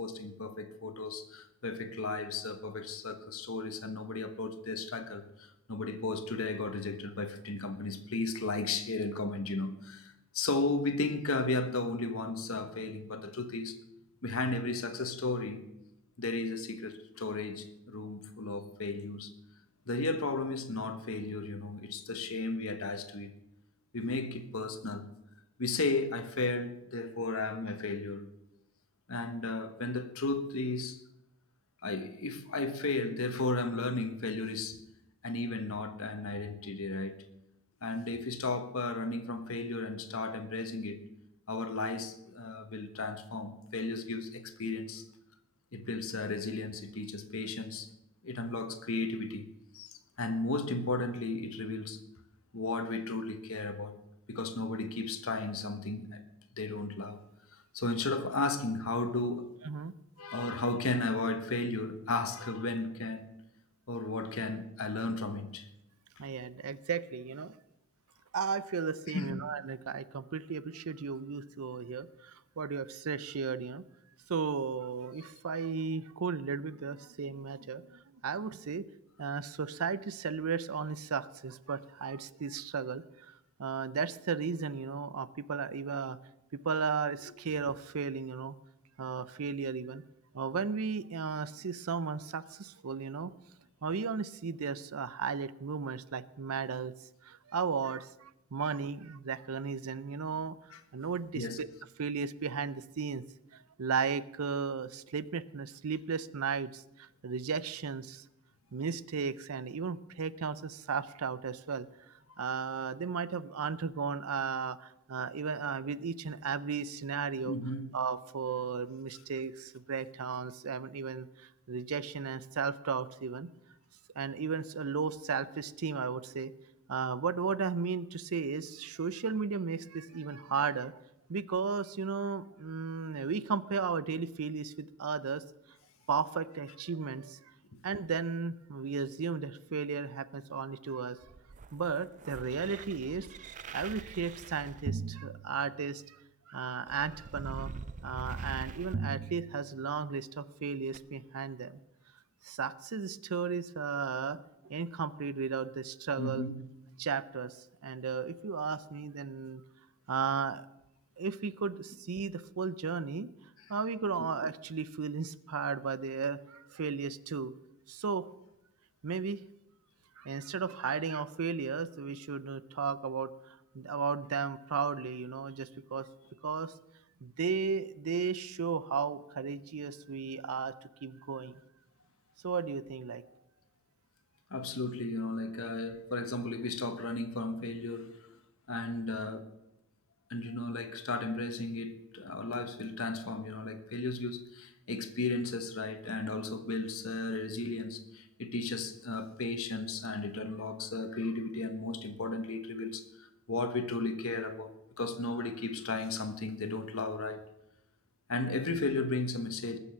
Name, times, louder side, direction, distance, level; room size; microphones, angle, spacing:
voice 1, 0.0-13.8 14.2-15.7 16.2-19.3 19.9-23.4 23.9-25.1 25.6-28.3 29.1-31.0 31.8-34.8 35.2-37.2 37.8-41.1 41.5-45.0 45.7-47.9 48.2-52.0 52.5-54.0 54.3-56.2 56.5-57.2 57.5-59.5 60.2-63.4 63.9-65.7 69.1-69.4 100.7-100.8 101.3-101.6 117.4-117.9 137.7-137.8 156.2-156.6 184.5-188.2 188.7-189.4 190.3-207.4 208.3-209.8, left 3 dB, 70° left, 1.2 m, -35 dB
voice 2, 59.6-59.9 66.2-67.5 68.3-73.8 74.3-78.9 79.2-83.3 83.6-86.2 86.5-88.5 89.0-90.0 90.3-93.3 93.8-96.9 97.2-100.6 100.9-101.7 102.0-103.2 103.5-108.2 108.7-111.9 112.4-117.5 117.9-123.5 124.2-126.5 126.9-130.9 131.3-135.4 136.1-137.5 137.8-141.2 141.7-143.3 143.7-146.2 146.5-147.7 148.0-151.8 152.4-156.4 157.0-159.6 160.1-160.7 161.2-163.3 163.7-167.5 167.9-168.3 169.0-169.4 170.2-176.1 176.4-176.7 177.2-181.6 182.4-183.2, right 5 dB, 80° right, 0.6 m, -35 dB
sound 1, 141.2-146.1 146.9-150.2 150.9-151.0, right 4 dB, 35° right, 0.4 m, -41 dB
20.5 x 6.9 x 5.8 m
head